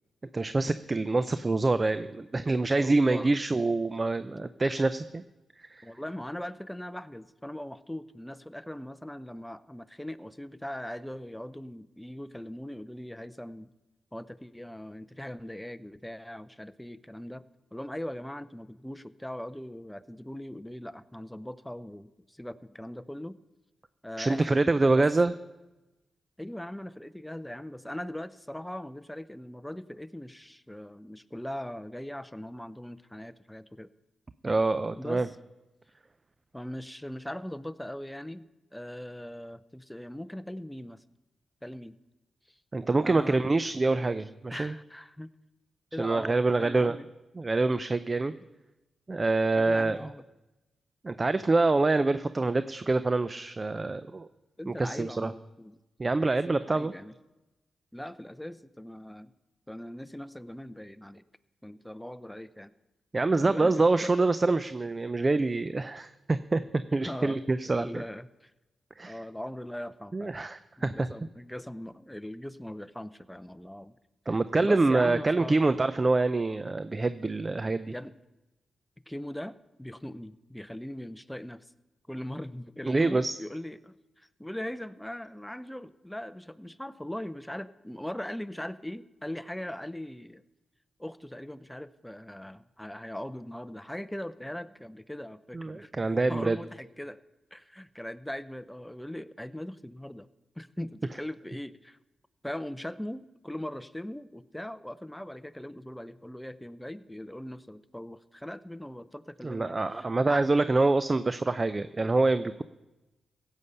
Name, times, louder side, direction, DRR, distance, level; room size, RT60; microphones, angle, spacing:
voice 1, 0.3-5.2 5.6-5.8 24.2-25.3 34.4-35.3 42.7-44.7 46.0-47.0 47.4-48.3 49.1-50.1 51.0-54.3 54.7-55.3 56.0-56.9 63.1-66.6 66.9-68.0 69.0-69.2 70.1-71.1 74.3-77.9 82.9-83.3 95.5-96.6 109.4-112.6, right 3 dB, 35° right, 13 dB, 0.5 m, -26 dB
voice 2, 2.8-3.3 5.8-13.7 14.1-17.4 17.7-23.4 24.0-25.1 26.4-33.9 35.0-35.3 36.5-38.5 38.7-41.0 41.6-42.0 42.5-42.6 43.0-43.4 44.5-45.3 45.9-47.1 49.5-50.2 54.6-55.8 56.5-57.1 57.9-59.3 59.7-61.2 61.6-62.7 63.4-64.2 67.0-67.4 67.6-68.5 69.1-70.5 70.8-73.9 74.6-75.6 77.9-78.1 79.1-81.7 82.1-90.4 91.0-97.2 97.5-100.3 100.6-102.0 102.4-110.5, left 1 dB, 5° left, 14 dB, 0.6 m, -40 dB
16.0 x 8.1 x 5.6 m, 1.0 s
cardioid pair, 55°, 0 cm